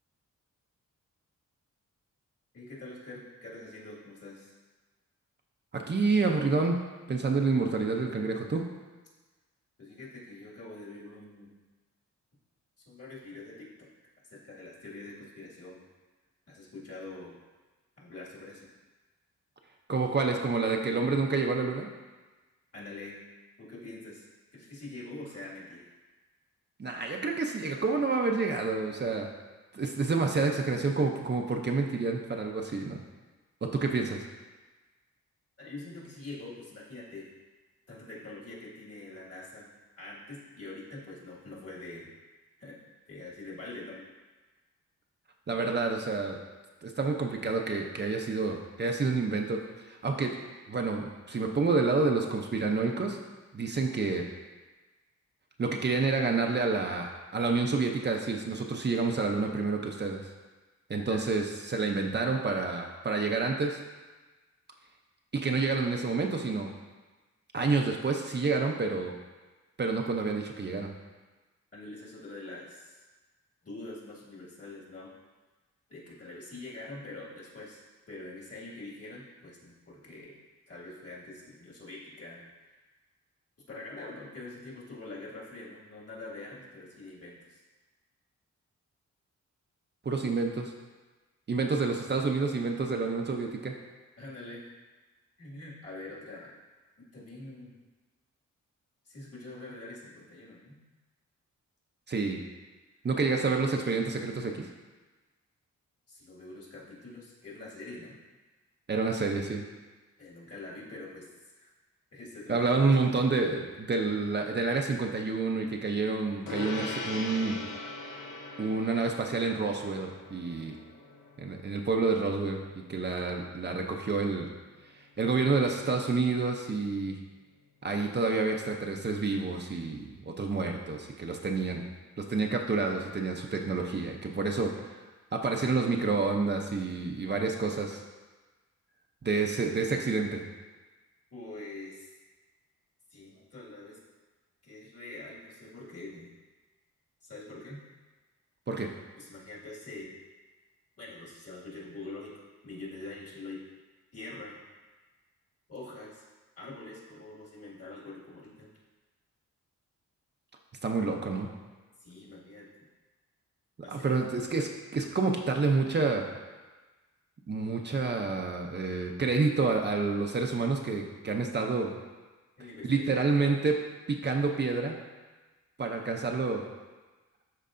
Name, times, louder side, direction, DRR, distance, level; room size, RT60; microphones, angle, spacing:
voice 1, 2.5-4.5 9.8-11.5 12.9-13.9 14.3-15.8 16.5-17.4 18.0-18.7 22.7-23.2 23.6-24.3 24.5-25.9 35.6-37.3 37.9-39.7 40.0-42.1 42.6-42.8 43.1-44.0 61.0-61.3 71.7-73.0 73.6-75.1 75.9-80.4 80.7-82.8 83.7-87.6 94.2-94.6 95.4-96.5 97.0-97.7 99.1-100.8 106.1-108.1 110.2-111.7 112.1-113.0 141.3-142.1 143.1-144.0 144.6-146.3 147.2-147.8 149.2-150.1 151.0-152.3 152.6-153.6 154.1-154.6 155.7-156.2 156.6-158.7 162.0-162.7 163.8-164.1 172.6-173.2, left 2 dB, 50° left, -5 dB, 2.1 m, -44 dB
voice 2, 5.7-6.8 7.1-8.6 19.9-21.9 26.8-29.3 29.7-33.0 33.6-34.2 45.5-46.4 46.8-49.6 49.9-50.3 50.7-53.2 53.5-54.2 55.6-60.3 60.9-63.8 65.4-66.7 67.5-69.1 69.8-70.9 90.0-90.7 91.5-93.7 102.1-102.4 103.0-104.7 108.9-109.6 112.5-117.6 118.6-120.8 121.4-122.6 122.9-124.5 125.2-127.1 127.8-131.9 132.2-134.9 135.3-138.0 139.2-140.4 148.7-148.9 160.8-161.5 163.9-166.3 167.5-171.9 172.8-173.8 174.1-175.0 175.8-176.6, right 4 dB, 35° right, 2 dB, 0.6 m, -28 dB
Gong, 116.5-126.2, left 2 dB, 75° left, 1.2 m, -42 dB
12.0 x 4.6 x 2.6 m, 1.2 s
wide cardioid pair, 135°, 30 cm